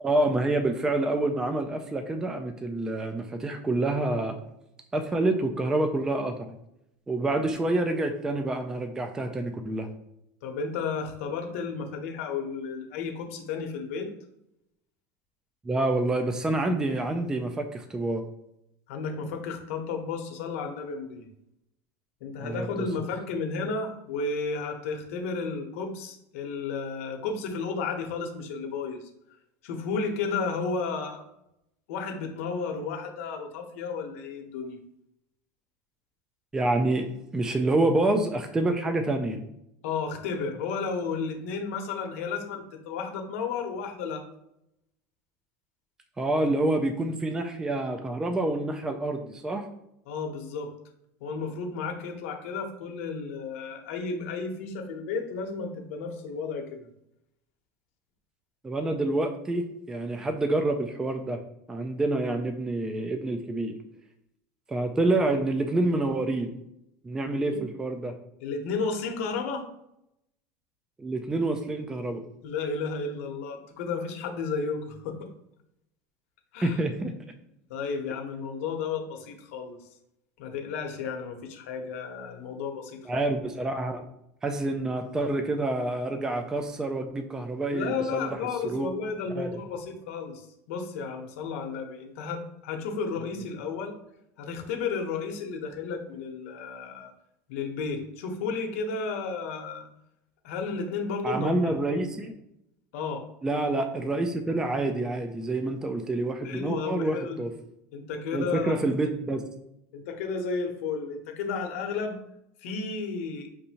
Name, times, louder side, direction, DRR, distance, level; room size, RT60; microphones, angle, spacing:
voice 1, 0.0-4.4 4.9-6.5 7.1-9.9 15.6-18.2 22.4-22.9 36.5-37.1 37.3-39.4 46.2-49.6 58.6-61.4 61.7-63.7 64.7-66.5 67.0-68.1 71.0-72.2 76.6-77.1 83.1-84.0 84.4-88.4 88.6-88.9 89.4-89.5 101.2-102.3 103.4-107.5 108.3-109.4, right 2 dB, 10° right, 6 dB, 0.3 m, -27 dB
voice 2, 10.4-14.1 18.9-21.3 22.2-29.1 29.6-31.2 31.9-34.8 39.8-44.2 50.1-50.7 51.2-56.9 67.2-67.6 68.4-69.7 72.4-75.3 76.5-76.8 77.7-79.8 80.4-83.2 87.7-93.9 94.4-97.1 97.5-99.9 100.4-101.6 102.9-103.3 106.4-107.4 107.9-109.1 109.9-112.1 112.6-113.5, left 4 dB, 75° left, 3 dB, 0.9 m, -33 dB
6.6 x 2.6 x 2.8 m, 0.82 s
supercardioid pair, 155°, 8 cm